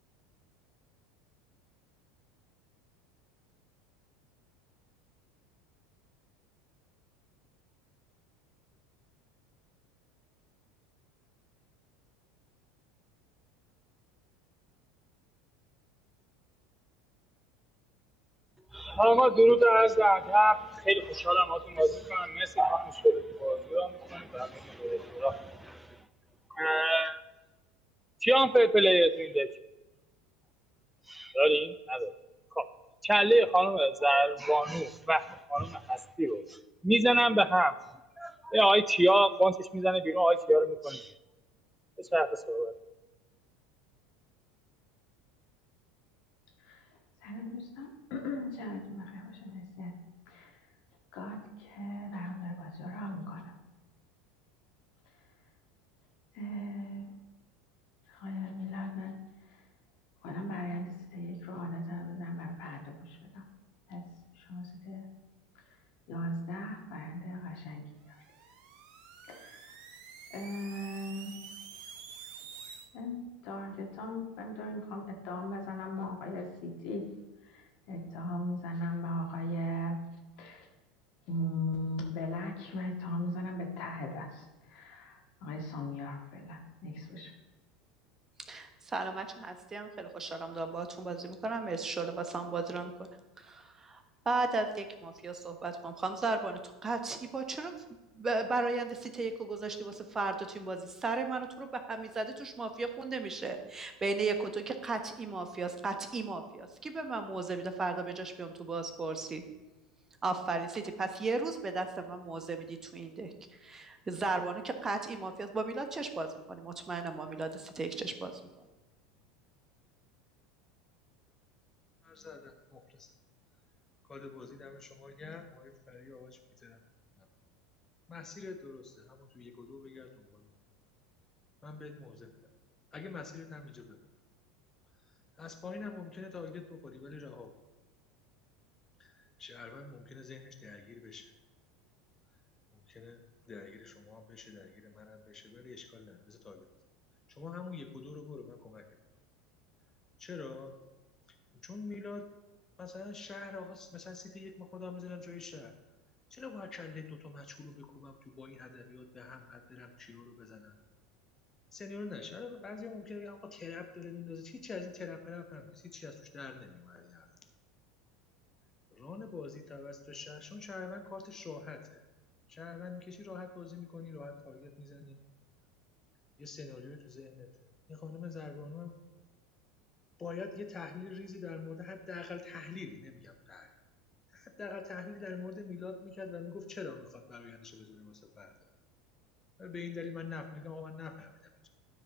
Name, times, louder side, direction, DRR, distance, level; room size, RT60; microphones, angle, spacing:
voice 1, 18.7-20.6 20.8-25.8 26.6-27.2 28.2-29.5 31.1-32.1 32.6-32.7 33.0-35.2 35.5-36.4 36.8-37.7 38.2-41.1 42.1-42.7, right 1 dB, 5° right, 15 dB, 0.4 m, -25 dB
voice 2, 47.2-50.0 50.3-50.6 51.1-53.5 56.3-57.1 58.1-59.2 59.5-59.6 60.2-63.4 63.9-64.1 64.3-65.0 66.1-68.2 69.3-69.8 70.3-71.4 72.9-77.0 77.4-80.0 80.4-80.7 81.3-87.3, left 1 dB, 50° left, 1 dB, 1.9 m, -39 dB
sound 1, 68.1-72.9, right 6 dB, 50° right, 1.0 m, -49 dB
voice 3, 88.5-93.1 93.4-97.7 98.1-109.4 110.2-118.7, right 3 dB, 20° right, 7 dB, 1.2 m, -35 dB
voice 4, 122.0-123.1 124.1-126.8 127.2-127.3 128.1-130.5 131.6-132.3 132.9-134.0 135.1-137.5 139.0-141.3 142.9-143.2 143.5-146.7 147.3-148.8 150.2-150.7 151.5-152.3 152.8-155.7 156.3-160.8 161.7-167.3 168.9-172.0 172.5-175.2 176.4-177.5 177.9-178.9 180.2-183.7 184.3-188.5 189.6-191.7, left 4 dB, 20° left, 4 dB, 1.0 m, -45 dB
12.5 x 4.9 x 4.0 m, 1.1 s
figure-of-eight pair, 75°, 2 cm